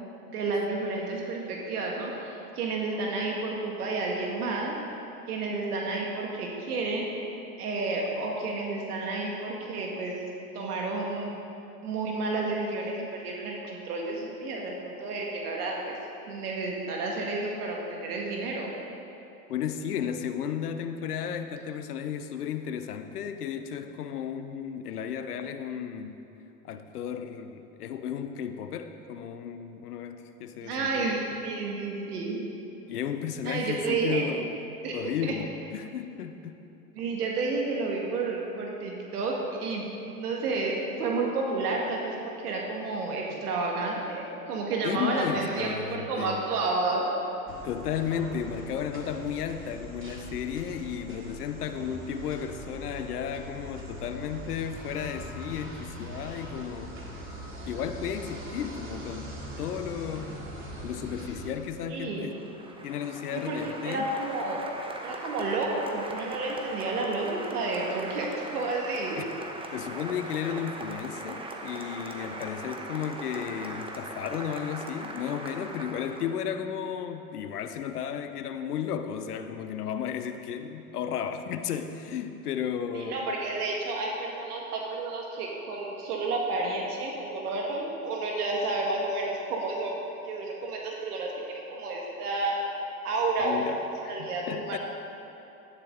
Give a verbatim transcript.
de las diferentes perspectivas, ¿no? Quienes están ahí por culpa de alguien más, quienes están ahí porque quieren, eh, o quienes están ahí porque pues tomaron muy malas decisiones y perdieron el control de sus vidas al punto de llegar a pues necesitar hacer eso para obtener el dinero. Bueno, sí, en la segunda temporada está este personaje que es súper interesante, que de hecho es como un, en la vida real es un actor, es, un- es un K-popper, como un- uno de estos que se Ay, desempeña. sí, sí, sí. Y es un Ay, personaje yo te así, dije. pero horrible. Y yo te dije que lo vi por, por TikTok y no sé, fue muy popular, tal vez porque era como extravagante, como que Es llamaba la muy atención por cómo extravagante. actuaba. Totalmente, marcaba una nota muy alta como en la serie y representa como un tipo de persona ya como totalmente fuera de sí, desquiciada y como que igual puede existir, como con todo lo, lo superficial que esa gente Sí, tiene la sociedad de porque repente. era como, era como loco, uno no le entendía la lógica de por qué actuaba así. Se supone que él era un influencer y al parecer como que lo estafaron o algo así, más o menos, pero igual el tipo era como, igual se notaba que era muy loco, o sea, como que no vamos a decir que él ahorraba, ¿cachai? Sí, no, Pero porque de hecho hay personas, hay personas que con solo la apariencia, con solo verlos, uno ya sabe más o menos cómo son, que son como estas personas que tienen como esta aura o esta aura. personalidad muy marcada.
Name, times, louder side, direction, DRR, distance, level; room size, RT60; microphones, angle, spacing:
voice 1, 0.3-4.7 5.3-7.1 7.6-10.2 10.5-11.3 11.8-16.0 16.3-18.7 30.6-32.4 33.5-34.2 34.8-35.3 36.9-39.9 40.2-40.7 41.0-47.1 61.9-62.3 63.3-64.6 65.0-68.3 68.5-69.2 82.9-90.0 90.2-92.6 93.0-93.6 94.0-94.8, right 3 dB, 80° right, -1 dB, 1.7 m, -31 dB
voice 2, 19.5-26.2 26.6-31.2 32.9-34.5 34.9-36.6 44.8-46.4 47.6-56.9 57.7-59.3 59.6-60.4 60.8-62.4 62.8-64.1 69.2-69.3 69.7-83.2 93.4-94.8, left 8 dB, 90° left, 9 dB, 0.8 m, -34 dB
sound 1, 47.5-61.5, right 1 dB, 25° right, 2.5 m, -41 dB
Applause, 62.1-76.6, right 2 dB, 10° right, 1.1 m, -40 dB
12.5 x 10.0 x 3.7 m, 2.9 s
hypercardioid pair, 100°, 45 cm